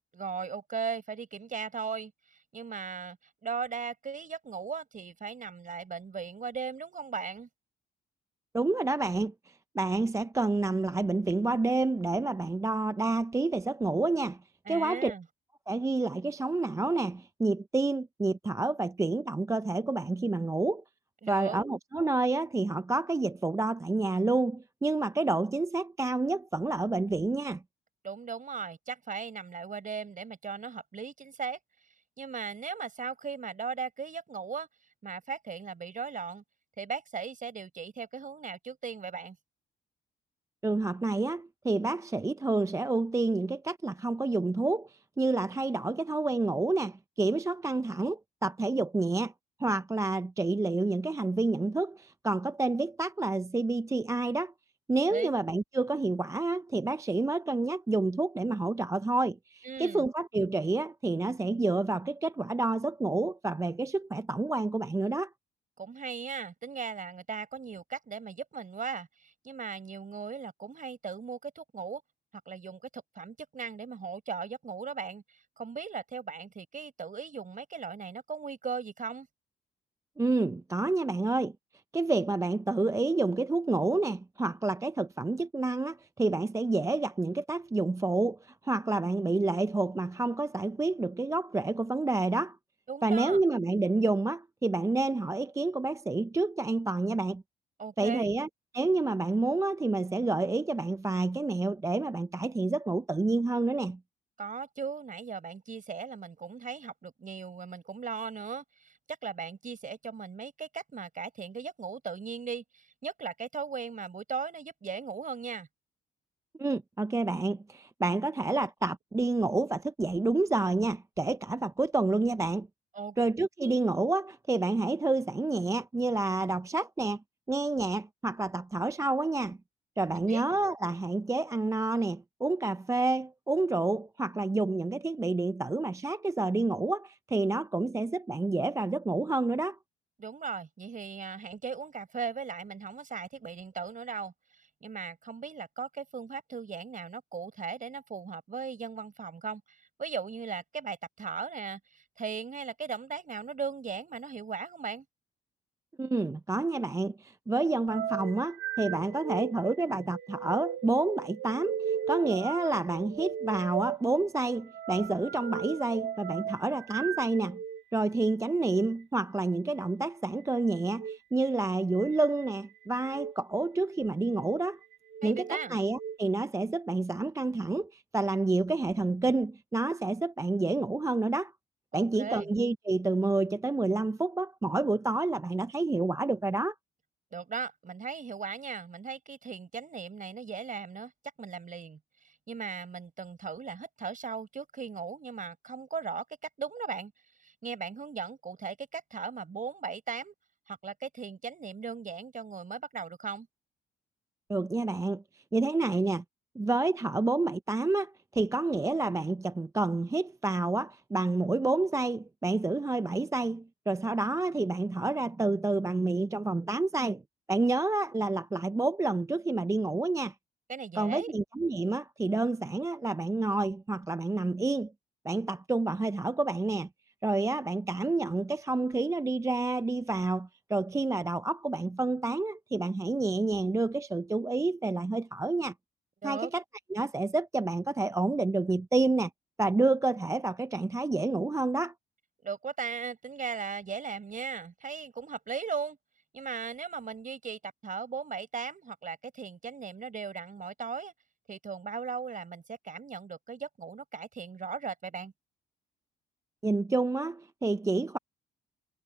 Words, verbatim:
Rồi, ô kê, phải đi kiểm tra thôi. Nhưng mà đo đa ký giấc ngủ á, thì phải nằm lại bệnh viện qua đêm, đúng không bạn? Đúng rồi đó bạn, bạn sẽ cần nằm lại bệnh viện qua đêm để mà bạn đo đa ký về giấc ngủ á nha. Cái quá trình À, nó sẽ ghi lại cái sóng não nè, nhịp tim, nhịp thở và chuyển động cơ thể của bạn khi mà ngủ. Rồi ở được. một số nơi á, thì họ có cái dịch vụ đo tại nhà luôn, nhưng mà cái độ chính xác cao nhất vẫn là ở bệnh viện nha. Đúng, đúng rồi, chắc phải nằm lại qua đêm để mà cho nó hợp lý, chính xác. Nhưng mà nếu mà sau khi mà đo đa ký giấc ngủ á, mà phát hiện là bị rối loạn, thì bác sĩ sẽ điều trị theo cái hướng nào trước tiên vậy bạn? Trường hợp này á, thì bác sĩ thường sẽ ưu tiên những cái cách là không có dùng thuốc, như là thay đổi cái thói quen ngủ nè, kiểm soát căng thẳng, tập thể dục nhẹ hoặc là trị liệu những cái hành vi nhận thức, còn có tên viết tắt là xê bê tê i đó. Nếu như Lý. mà bạn chưa có hiệu quả á, thì bác sĩ mới cân nhắc dùng thuốc để mà hỗ trợ thôi. Cái Ừm, phương pháp điều trị á, thì nó sẽ dựa vào cái kết quả đo giấc ngủ và về cái sức khỏe tổng quan của bạn nữa đó. cũng hay á, tính ra là người ta có nhiều cách để mà giúp mình quá à. Nhưng mà nhiều người á là cũng hay tự mua cái thuốc ngủ hoặc là dùng cái thực phẩm chức năng để mà hỗ trợ giấc ngủ đó bạn. Không biết là theo bạn thì cái tự ý dùng mấy cái loại này nó có nguy cơ gì không? Ừm, có nha bạn ơi. Cái việc mà bạn tự ý dùng cái thuốc ngủ nè, hoặc là cái thực phẩm chức năng á, thì bạn sẽ dễ gặp những cái tác dụng phụ, hoặc là bạn bị lệ thuộc mà không có giải quyết được cái gốc rễ của vấn đề đó. Đúng Và nếu đó. như mà bạn định dùng á, thì bạn nên hỏi ý kiến của bác sĩ trước cho an toàn nha bạn. Ok. Vậy thì á, nếu như mà bạn muốn á, thì mình sẽ gợi ý cho bạn vài cái mẹo để mà bạn cải thiện giấc ngủ tự nhiên hơn nữa nè. Có chứ, nãy giờ bạn chia sẻ là mình cũng thấy học được nhiều và mình cũng lo nữa. Chắc là bạn chia sẻ cho mình mấy cái cách mà cải thiện cái giấc ngủ tự nhiên đi, nhất là cái thói quen mà buổi tối nó giúp dễ ngủ hơn nha. Ừm, ô bạn. Bạn có thể là tập đi ngủ và thức dậy đúng giờ nha, kể cả vào cuối tuần luôn nha bạn. Ok. Rồi trước khi đi ngủ á, thì bạn hãy thư giãn nhẹ như là đọc sách nè, nghe nhạc hoặc là tập thở sâu á nha. Rồi bạn Biết. nhớ á là hạn chế ăn no nè, uống cà phê, uống rượu hoặc là dùng những cái thiết bị điện tử mà sát cái giờ đi ngủ á, thì nó cũng sẽ giúp bạn dễ vào giấc ngủ hơn nữa đó. Đúng rồi, vậy thì à, hạn chế uống cà phê với lại mình không có xài thiết bị điện tử nữa đâu. Nhưng mà không biết là có cái phương pháp thư giãn nào nó cụ thể để nó phù hợp với dân văn phòng không? Ví dụ như là cái bài tập thở nè, thiền hay là cái động tác nào nó đơn giản mà nó hiệu quả không bạn? Ừm, có nha bạn. Với dân văn phòng á, thì bạn có thể thử cái bài tập thở bốn bảy tám, có nghĩa là bạn hít vào á bốn giây, bạn giữ trong bảy giây và bạn thở ra tám giây nè. Rồi thiền chánh niệm hoặc là những cái động tác giãn cơ nhẹ như là duỗi lưng nè, vai, cổ trước khi mà đi ngủ đó. Hay Những đó cái cách ta. này á, thì nó sẽ giúp bạn giảm căng thẳng và làm dịu cái hệ thần kinh, nó sẽ giúp bạn dễ ngủ hơn nữa đó. Bạn chỉ cần Ok. duy trì từ mười cho tới mười lăm phút á, mỗi buổi tối là bạn đã thấy hiệu quả được rồi đó. Được đó, mình thấy hiệu quả nha, mình thấy cái thiền chánh niệm này nó dễ làm nữa, chắc mình làm liền. Nhưng mà mình từng thử là hít thở sâu trước khi ngủ nhưng mà không có rõ cái cách đúng đó bạn. Nghe bạn hướng dẫn cụ thể cái cách thở mà bốn bảy tám hoặc là cái thiền chánh niệm đơn giản cho người mới bắt đầu được không? Được nha bạn. Như thế này nè, với thở bốn bảy tám á, thì có nghĩa là bạn chần cần hít vào á, bằng mũi bốn giây, bạn giữ hơi bảy giây, rồi sau đó á, thì bạn thở ra từ từ bằng miệng trong vòng tám giây. Bạn nhớ á, là lặp lại bốn lần trước khi mà đi ngủ á nha. Cái này Còn với dễ. thiền chánh niệm á, thì đơn giản á, là bạn ngồi hoặc là bạn nằm yên, bạn tập trung vào hơi thở của bạn nè. Rồi á, bạn cảm nhận cái không khí nó đi ra, đi vào, rồi khi mà đầu óc của bạn phân tán á, thì bạn hãy nhẹ nhàng đưa cái sự chú ý về lại hơi thở nha. Hai cái Được. cách này nó sẽ giúp cho bạn có thể ổn định được nhịp tim nè và đưa cơ thể vào cái trạng thái dễ ngủ hơn đó. Được quá ta, tính ra là dễ làm nha, thấy cũng hợp lý luôn. Nhưng mà nếu mà mình duy trì tập thở bốn bảy tám hoặc là cái thiền chánh niệm nó đều đặn mỗi tối á, thì thường bao lâu là mình sẽ cảm nhận được cái giấc ngủ nó cải thiện rõ rệt vậy bạn? Nhìn chung á, thì chỉ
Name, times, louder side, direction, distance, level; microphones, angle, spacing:
voice 1, 0.1-2.1 2.5-3.2 3.4-7.5 14.7-15.3 21.2-21.6 28.0-31.6 32.2-34.7 35.0-36.4 36.8-39.4 55.1-55.3 59.6-60.1 65.8-72.0 72.5-72.8 73.1-75.2 75.6-79.3 92.9-93.4 97.8-98.3 104.4-108.9 109.2-115.7 123.0-123.2 130.1-130.4 140.2-155.1 175.2-175.8 181.9-182.5 187.3-191.1 191.4-192.0 192.2-196.3 196.6-197.1 197.4-200.3 200.7-203.5 220.7-221.3 236.2-236.5 242.4-246.0 246.3-251.1 251.5-255.3, right 6 dB, 40° right, 5.0 m, -38 dB
voice 2, 8.5-14.4 14.7-15.1 15.7-20.8 21.3-27.6 40.6-49.3 49.6-54.5 54.9-65.3 80.2-81.5 81.9-92.6 93.0-97.4 98.0-98.5 98.7-104.0 116.6-122.7 123.2-127.2 127.5-129.6 130.0-139.8 156.0-167.6 167.9-174.8 175.2-181.5 181.9-186.7 204.5-206.2 206.6-217.2 217.5-220.3 221.0-224.9 225.2-226.9 227.2-235.7 236.2-236.6 236.9-239.3 239.6-241.9 256.6-258.2, right 3 dB, 15° right, 0.5 m, -29 dB
midrange distortion, 157.9-167.8 168.6-168.9 170.9-171.2 172.0-172.5 173.0-173.3 174.1-174.6 175.1-176.2, right 9 dB, 65° right, 2.0 m, -36 dB
cardioid pair, 90°, 20 cm